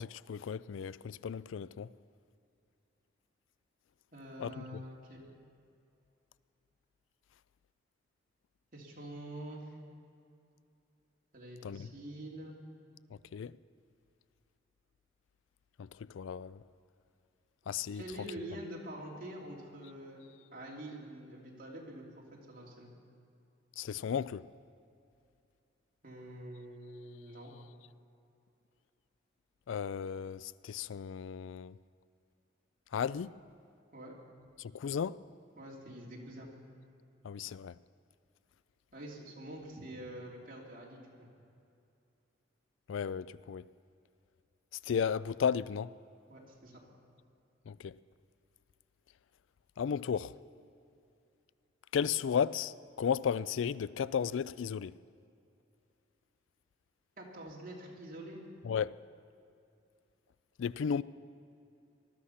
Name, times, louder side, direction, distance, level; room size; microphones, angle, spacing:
voice 1, 0.0-1.9 4.4-4.9 11.6-11.9 13.3-13.5 15.8-16.6 17.7-18.0 23.8-24.5 29.7-31.8 32.9-33.3 34.6-35.2 37.2-37.8 42.9-43.6 44.8-45.9 47.7-48.0 49.8-50.4 51.9-54.9 58.6-59.0 60.6-61.0, left 7 dB, 85° left, 0.4 m, -34 dB
voice 2, 4.1-5.2 8.7-9.7 11.3-12.6 17.9-20.2 20.5-22.0 22.5-22.9 26.0-27.5 33.9-34.2 35.6-36.5 38.9-41.3 46.3-46.8 57.2-58.4, right 1 dB, 45° right, 2.9 m, -46 dB
19.5 x 13.0 x 5.7 m
head